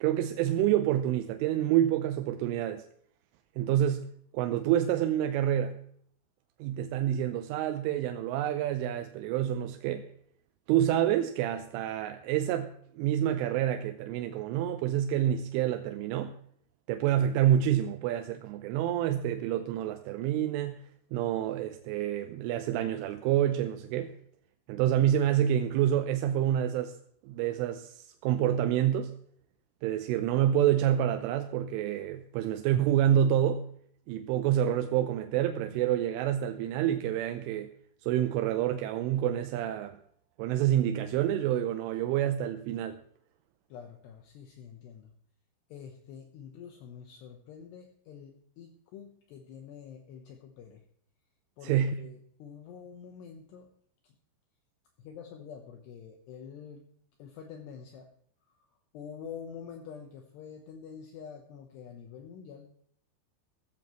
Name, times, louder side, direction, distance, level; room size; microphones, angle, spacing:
voice 1, 0.0-2.8 3.6-4.1 4.3-5.8 6.6-10.1 10.7-12.7 13.0-16.3 16.9-20.8 21.1-24.1 24.7-26.9 27.2-27.9 28.2-29.1 29.8-33.6 34.1-37.7 38.0-40.0 40.4-43.0 51.6-52.0, right 11 dB, 85° right, 3.2 m, -27 dB
voice 2, 43.7-45.1 45.7-50.8 51.6-53.7 54.0-54.2 55.0-56.9 57.2-58.1 58.5-58.7 58.9-62.7, left 7 dB, 70° left, 2.8 m, -47 dB
14.5 x 14.5 x 3.1 m
omnidirectional pair, 5.6 m